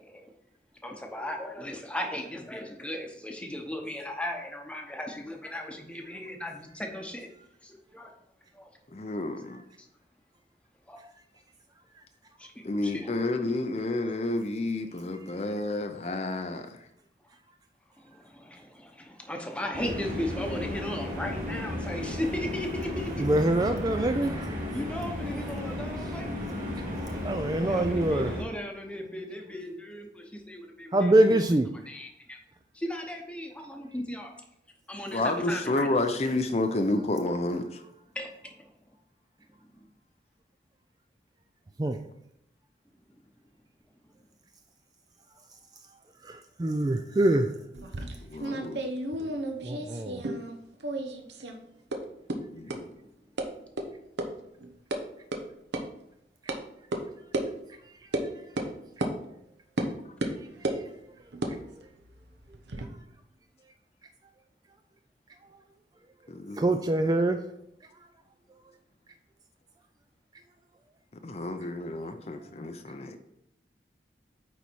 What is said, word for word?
I'm talking about, I, listen, I hate this bitch guts, but she just looked me in the eye and remind me how she looked me in the eye when she gave me the head, and I just take no shit. Hmm. She, I'm talking about, I hate this bitch, but I want to hit her up right now type shit. You better hit her up though, nigga? You know I'm gonna hit her up down. I don't even know how you were. Go down on this bitch, this bitch, dude, but she stay with the bitch. How big is she? She not that big. Hold on, P T R. I'm on this. Well, I just swear like she be smoking Newport one hundreds. Hmm. Je m'appelle Lou, mon objet c'est un pot égyptien. Coach in here. I'm hungry, man. I'm trying to finish on it.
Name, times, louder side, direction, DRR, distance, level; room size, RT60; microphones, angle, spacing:
voice 1, 0.8-7.3 7.9-8.1 8.5-8.7 9.8-9.9 10.9-11.0 12.4-13.2 18.0-23.3 24.7-26.4 27.6-31.4 31.9-32.4 32.7-34.3 34.9-36.0 38.1-38.3 38.6-38.7 39.8-39.9, left 1 dB, 5° left, 2 dB, 0.9 m, -37 dB
voice 2, 8.9-9.6 12.6-16.7 35.1-37.8 48.3-48.8 52.5-52.9 66.3-66.7 71.2-73.2, left 2 dB, 35° left, 7 dB, 0.5 m, -30 dB
sound 1, 19.7-28.4, left 1 dB, 45° right, 2.6 m, -34 dB
voice 3, 23.2-24.8 26.5-28.3 30.9-31.7 41.8-42.0 46.2-47.5 49.6-50.2 60.2-60.4 66.6-67.4, right 1 dB, 20° right, 7 dB, 0.3 m, -25 dB
sound 2, 47.7-50.6 50.8-51.6 51.9-52.0 52.3-52.4 52.7-52.8 53.4-53.5 53.8-53.9 54.2-54.3 54.6-55.0 55.3-55.4 55.7-55.8 56.5-56.6 56.9-57.0 57.3-57.5 58.1-58.3 58.6-58.7 59.0-59.1 59.8-59.9 60.2-60.8 61.3-62.9, right 1 dB, 80° right, 0.9 m, -32 dB
9.1 x 4.2 x 4.5 m, 0.79 s
head